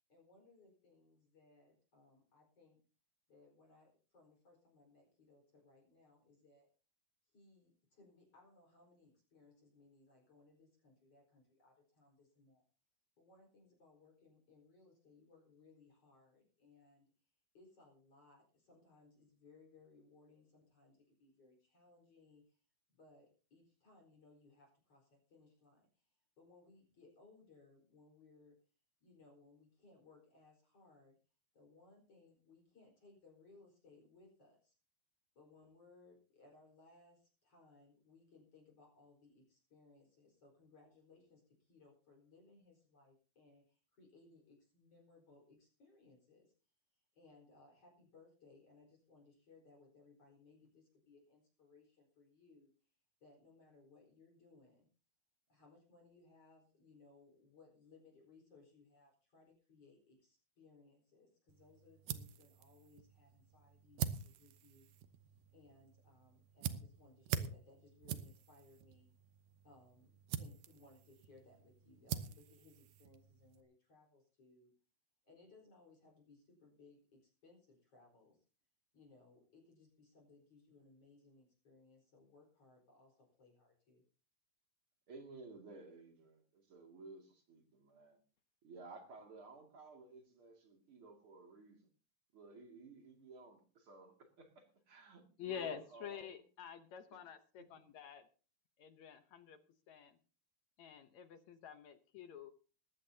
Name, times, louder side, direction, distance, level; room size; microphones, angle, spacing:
voice 1, 0.1-2.8 3.3-6.7 7.2-12.6 13.2-17.1 17.5-22.6 22.9-28.6 29.0-31.1 31.5-34.8 35.4-46.5 46.9-52.7 53.2-54.9 55.5-64.9 65.5-69.1 69.6-74.7 75.2-78.4 78.9-84.0, left 3 dB, 40° left, 5.3 m, -65 dB
sound 1, 61.5-73.6, right 9 dB, 75° right, 2.4 m, -46 dB
voice 2, 85.1-88.2 88.6-91.9 92.3-96.4, right 3 dB, 40° right, 2.9 m, -55 dB
voice 3, 95.4-98.2 98.8-99.6 99.9-100.2 100.8-102.5, left 9 dB, 70° left, 1.9 m, -48 dB
19.5 x 15.5 x 2.8 m
omnidirectional pair, 4.1 m